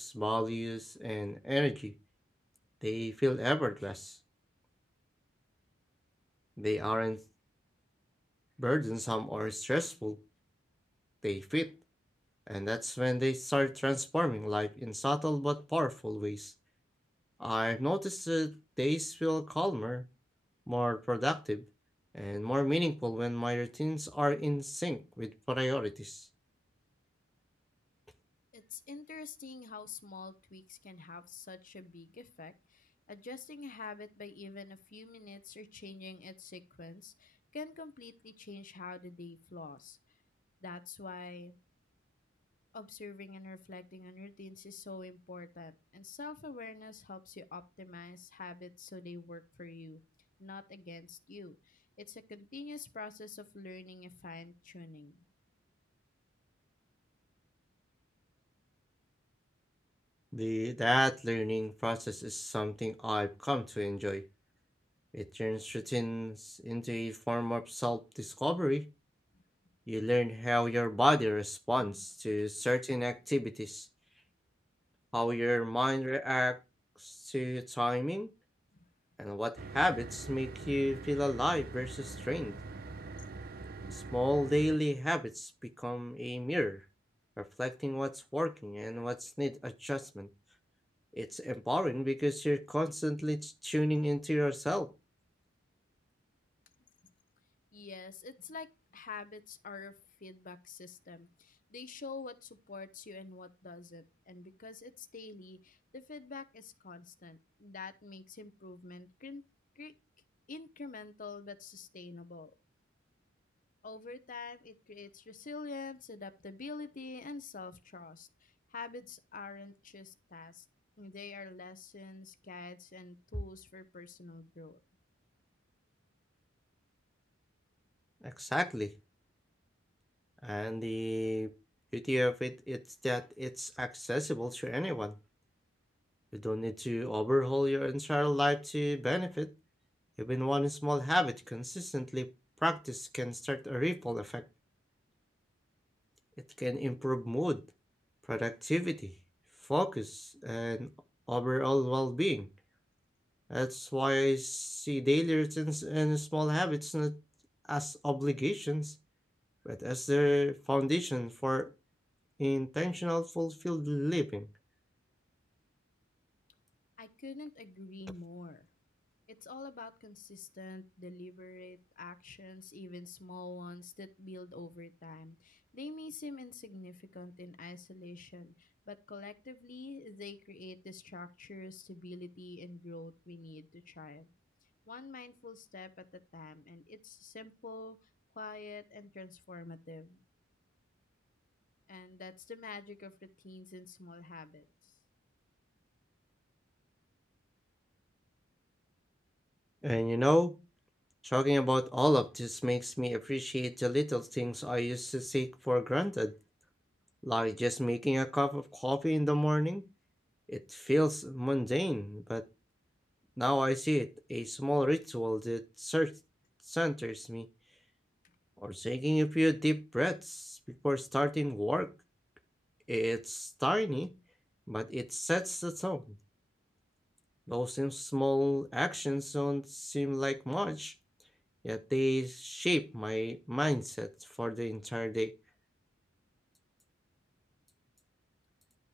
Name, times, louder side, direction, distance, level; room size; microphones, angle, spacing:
voice 1, 0.0-1.9 2.8-4.2 6.6-7.2 8.6-10.2 11.2-11.7 12.5-16.5 17.4-20.0 20.7-21.6 22.1-26.3 60.3-64.2 65.1-68.9 69.9-73.9 75.1-76.6 77.0-78.3 79.2-82.6 83.9-86.8 87.4-90.3 91.1-94.9 128.2-128.9 130.4-131.5 131.9-135.1 136.3-139.5 140.2-142.3 142.6-144.4 146.6-147.6 148.3-149.1 149.7-150.9 151.3-152.5 153.5-157.1 157.7-158.9 159.7-161.7 162.4-164.5 199.8-200.5 201.2-206.3 207.2-209.9 210.5-212.4 213.4-216.1 216.7-217.5 218.6-221.9 222.9-224.1 224.7-226.0 227.5-230.9 231.6-235.3, equal, ahead, 0.5 m, -32 dB
voice 2, 28.5-40.0 40.6-41.6 42.7-50.0 50.4-55.2 69.3-69.4 78.7-78.8 96.8-96.9 97.7-99.9 100.2-109.4 109.8-109.9 110.5-112.5 113.8-120.6 121.0-124.8 167.0-168.7 169.3-184.3 184.9-188.0 188.4-190.2 191.9-194.9, left 3 dB, 45° left, 1.0 m, -47 dB
sound 1, 79.6-84.8, right 3 dB, 50° right, 0.8 m, -44 dB
11.5 x 5.3 x 4.9 m
head